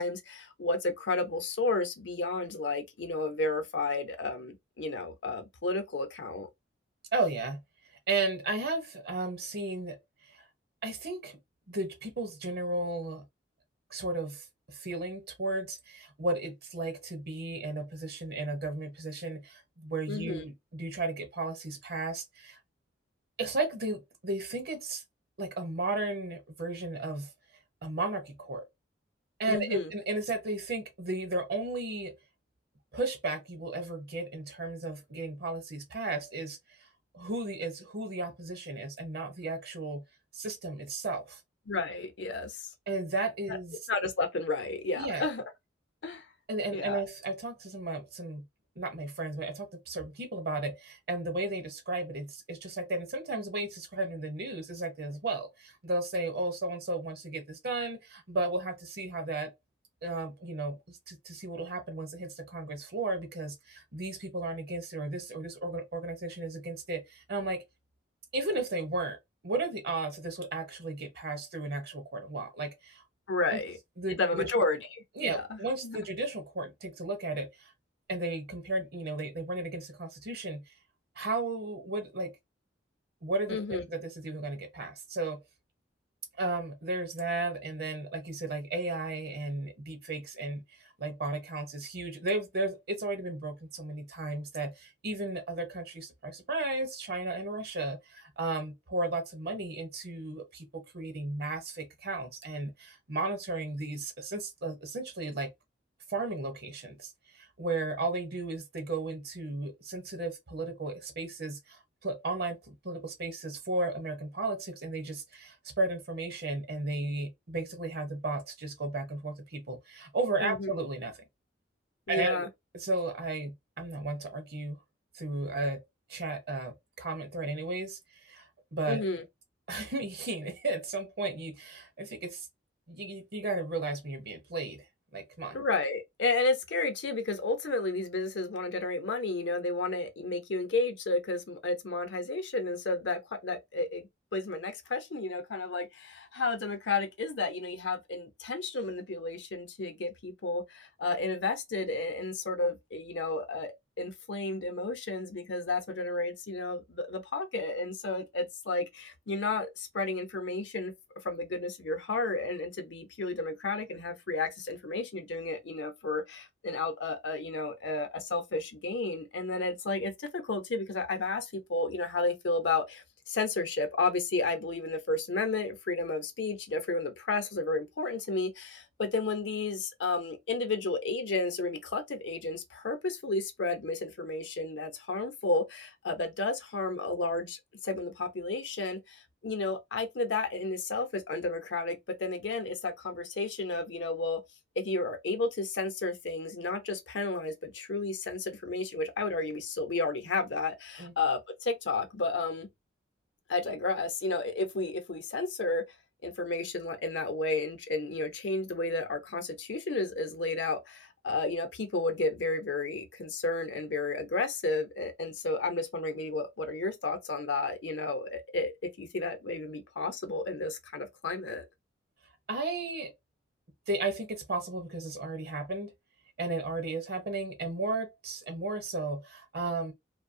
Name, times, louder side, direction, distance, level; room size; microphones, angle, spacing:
voice 1, 0.0-6.5 20.1-20.4 29.5-29.9 41.7-42.7 43.5-43.6 43.9-45.4 46.0-46.3 46.7-47.0 73.3-73.8 74.2-76.0 83.5-83.8 120.4-120.7 122.1-122.5 128.9-129.2 135.5-160.9 161.2-187.6 187.8-194.4 194.8-202.7 203.5-205.8 206.2-221.6, left 3 dB, 75° left, 0.6 m, -32 dB
voice 2, 7.1-7.6 8.1-10.0 10.3-10.4 10.8-11.4 11.7-13.2 13.9-22.6 23.4-25.0 25.4-27.3 27.8-28.7 29.4-32.2 32.9-36.9 37.1-40.0 40.3-41.4 42.9-43.7 45.0-45.3 46.5-48.4 48.8-59.5 60.0-67.6 68.3-69.2 69.4-73.0 73.5-73.6 74.0-74.5 75.2-77.7 78.1-80.6 81.2-82.4 83.2-85.4 86.4-105.5 106.1-121.1 122.1-122.5 122.7-124.8 125.1-125.8 126.1-129.0 129.7-132.5 132.9-134.8 135.1-135.6 201.0-201.1 222.5-223.1 223.9-225.9 226.4-229.9, right 2 dB, 60° right, 0.9 m, -34 dB
2.6 x 2.1 x 2.6 m
head